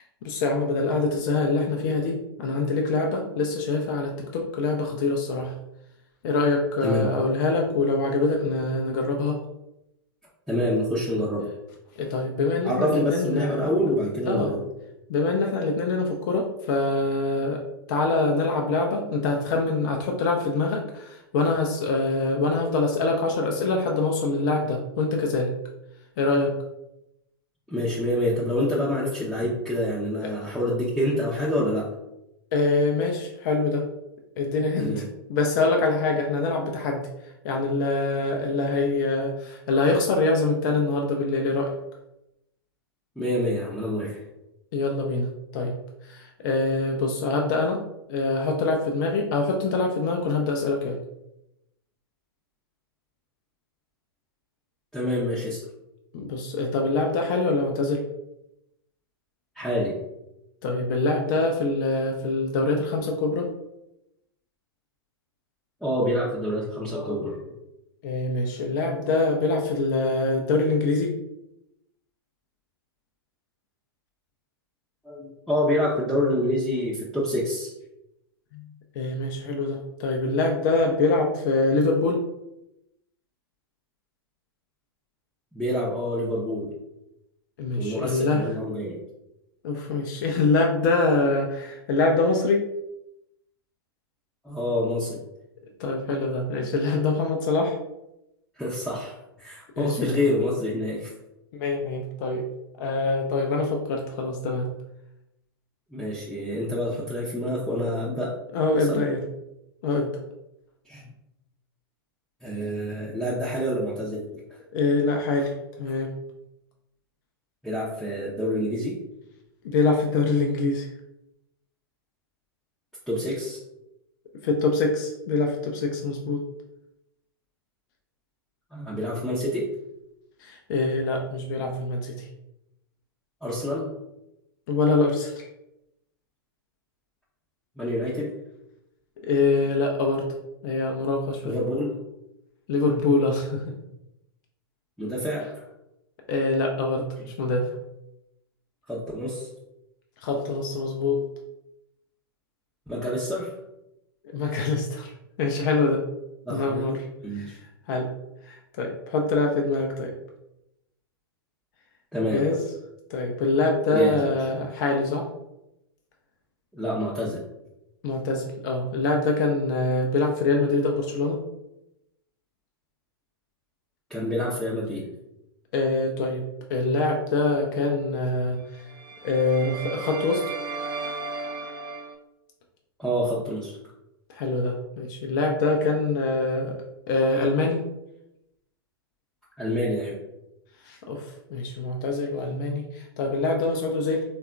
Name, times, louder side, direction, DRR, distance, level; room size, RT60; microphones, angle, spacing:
voice 1, 0.2-5.5 6.2-9.4 12.0-13.7 14.3-14.6 15.1-17.6 17.9-25.5 26.2-26.5 30.2-30.3 32.5-33.8 34.4-34.9 35.3-37.0 37.4-41.7 44.7-45.3 45.5-45.7 46.0-47.8 48.1-51.0 56.1-58.0 60.6-63.5 68.0-71.1 78.5-78.6 79.0-82.2 87.6-88.5 89.6-92.6 95.8-97.8 99.8-100.2 101.5-102.5 102.8-104.7 108.5-109.2 109.8-110.1 114.7-115.5 115.8-116.1 119.6-120.9 124.4-126.4 130.4-132.3 134.7-135.5 139.2-140.3 140.6-141.6 142.7-143.7 146.3-147.1 147.4-147.7 150.2-151.2 154.2-155.1 155.4-156.0 156.5-157.0 157.3-157.5 157.9-158.1 158.5-160.1 162.3-162.6 163.1-165.3 168.0-171.4 175.7-176.4 176.7-178.8 179.2-180.4 184.3-186.8 187.1-187.8 190.8-194.2, left 3 dB, 50° left, 2 dB, 0.4 m, -24 dB
voice 2, 6.8-7.1 10.5-11.5 12.6-14.6 27.7-31.9 34.8-35.0 43.2-44.2 54.9-55.6 59.6-60.0 65.8-67.5 75.0-77.7 85.5-86.7 87.7-89.0 94.4-95.2 98.6-101.1 105.9-108.4 108.7-109.0 110.9-111.0 112.4-114.4 117.6-119.0 123.1-123.6 128.7-129.7 133.4-133.9 137.8-138.3 141.4-142.0 145.0-145.6 147.2-147.3 148.9-149.5 152.9-153.5 156.5-157.0 157.2-157.6 162.1-162.5 163.9-164.3 166.7-167.4 174.1-175.1 183.0-183.8 189.6-190.2, left 1 dB, ahead, -8 dB, 0.6 m, -27 dB
Lost Souls, 178.8-182.1, right 3 dB, 55° right, 0.8 m, -35 dB
3.4 x 2.3 x 2.3 m, 0.88 s
figure-of-eight pair, 100°, 13 cm